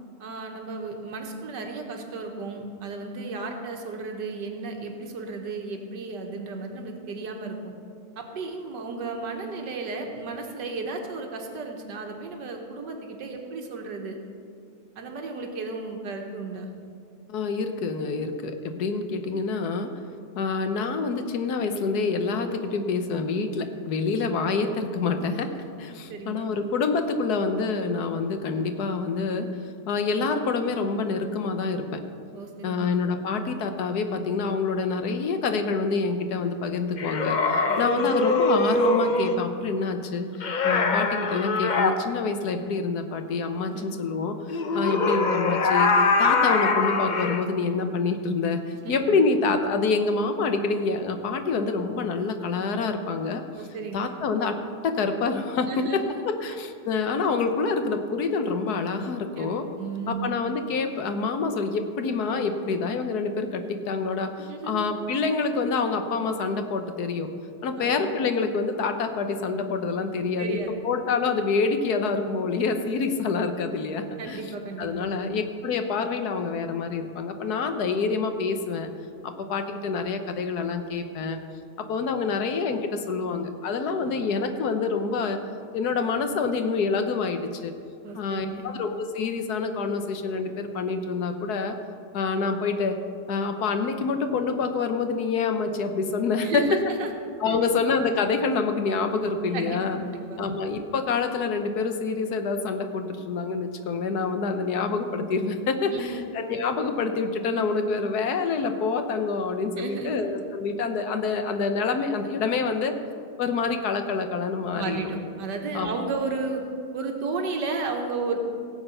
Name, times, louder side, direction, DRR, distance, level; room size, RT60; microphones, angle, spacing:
voice 1, 0.2-7.7 8.2-14.2 15.0-16.7 25.6-25.7 26.1-26.5 32.3-32.9 37.6-38.2 43.7-44.0 44.7-45.2 48.7-49.0 53.6-54.2 55.6-56.2 56.5-56.6 59.4-59.5 59.8-60.4 64.4-64.9 67.8-68.0 70.4-70.8 74.2-75.1 88.0-88.7 96.4-97.1 97.5-97.8 99.5-100.4 105.8-106.2 109.8-110.1 114.7-116.6 116.9-118.4, right 3 dB, 85° right, 3 dB, 1.9 m, -34 dB
voice 2, 17.3-19.9 20.3-25.5 25.8-29.5 29.9-32.0 32.6-40.3 40.6-48.6 48.9-53.4 53.9-54.6 54.8-59.6 60.1-67.3 67.6-70.6 70.8-74.4 74.8-78.9 79.2-81.4 81.8-85.4 85.7-87.7 88.1-91.7 92.1-93.0 93.3-96.7 97.4-100.0 100.4-113.0 113.4-115.0 115.7-115.9, left 4 dB, 70° left, 7 dB, 1.4 m, -27 dB
sound 1, 37.0-39.4 40.4-41.9 44.5-47.4, left 3 dB, 85° left, 0.4 m, -23 dB
16.5 x 7.4 x 5.5 m, 2.3 s
omnidirectional pair, 1.8 m